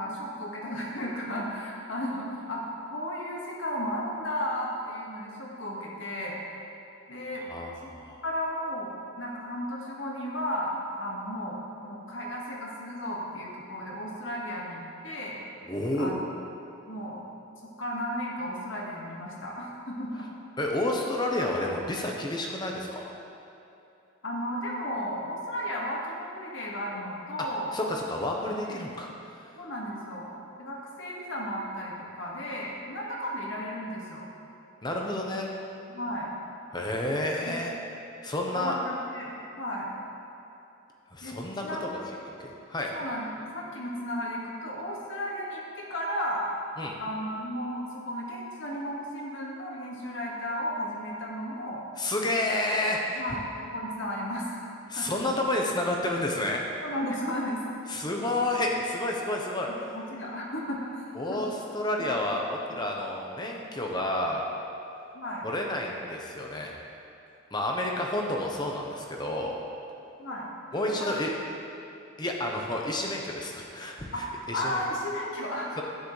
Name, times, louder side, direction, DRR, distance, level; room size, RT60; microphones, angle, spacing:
voice 1, 0.0-6.4 7.1-7.4 7.8-7.9 8.2-15.4 16.0-16.2 16.9-17.2 17.6-20.3 24.2-27.8 28.7-28.9 29.6-30.3 30.6-34.3 35.9-36.3 37.4-37.6 38.4-40.0 41.2-42.1 42.9-46.5 47.0-51.8 53.1-55.1 56.8-57.6 59.9-60.9 61.3-61.4 62.0-62.1 65.1-65.5 70.2-71.1 74.1-75.8, equal, 60° left, -3 dB, 1.8 m, -34 dB
voice 2, 7.5-8.2 15.7-16.2 20.6-23.1 27.7-29.1 29.4-29.5 34.8-35.5 36.7-37.7 38.2-38.8 41.1-41.9 42.2-42.9 46.8-47.0 52.0-53.2 54.9-56.6 57.9-59.7 61.2-64.5 65.4-66.7 67.5-69.5 70.7-71.3 72.2-74.1 74.5-74.8, left 1 dB, 20° left, 0 dB, 0.9 m, -30 dB
11.5 x 9.6 x 3.3 m, 2.9 s
head